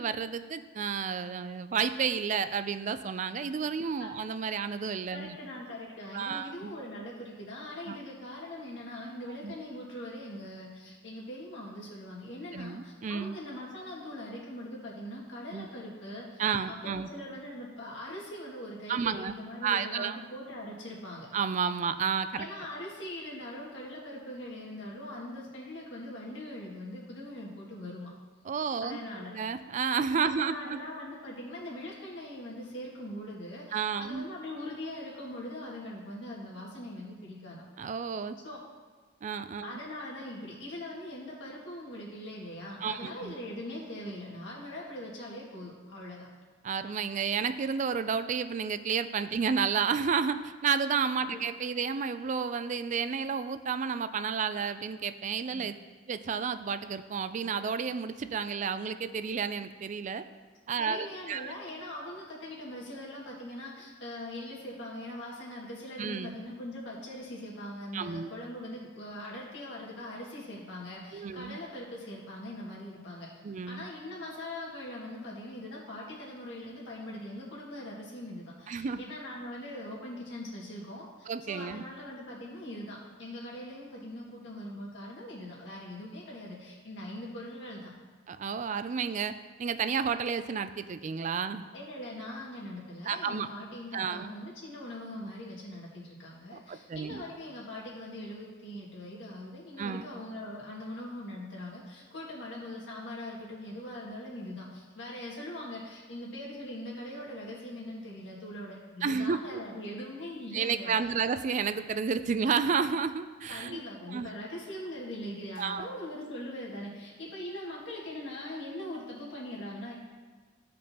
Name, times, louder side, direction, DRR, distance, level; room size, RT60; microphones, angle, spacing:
voice 1, 0.0-5.4 6.1-6.7 7.9-8.0 9.4-9.5 12.5-13.4 15.5-15.7 16.4-17.1 18.9-19.3 19.6-20.2 21.3-22.5 28.4-29.0 29.3-30.8 33.7-34.3 37.8-38.4 39.2-39.8 42.8-43.3 46.6-55.7 56.1-60.2 60.7-61.5 66.0-66.4 67.9-68.4 71.1-71.6 73.4-73.9 78.7-79.0 81.3-81.8 88.3-89.3 89.6-91.6 93.1-93.5 93.9-94.3 96.5-97.2 99.8-100.0 109.0-109.6 110.5-113.8 114.1-114.3 115.6-115.9, right 6 dB, 40° right, 11 dB, 0.4 m, -31 dB
voice 2, 5.1-21.3 22.3-28.1 28.8-29.4 30.2-37.6 38.4-38.6 39.6-46.3 51.2-51.4 55.5-55.6 60.8-73.3 73.7-87.9 91.7-110.9 113.5-120.0, left 1 dB, 75° left, -4 dB, 1.9 m, -41 dB
15.5 x 5.2 x 2.9 m, 1.4 s
head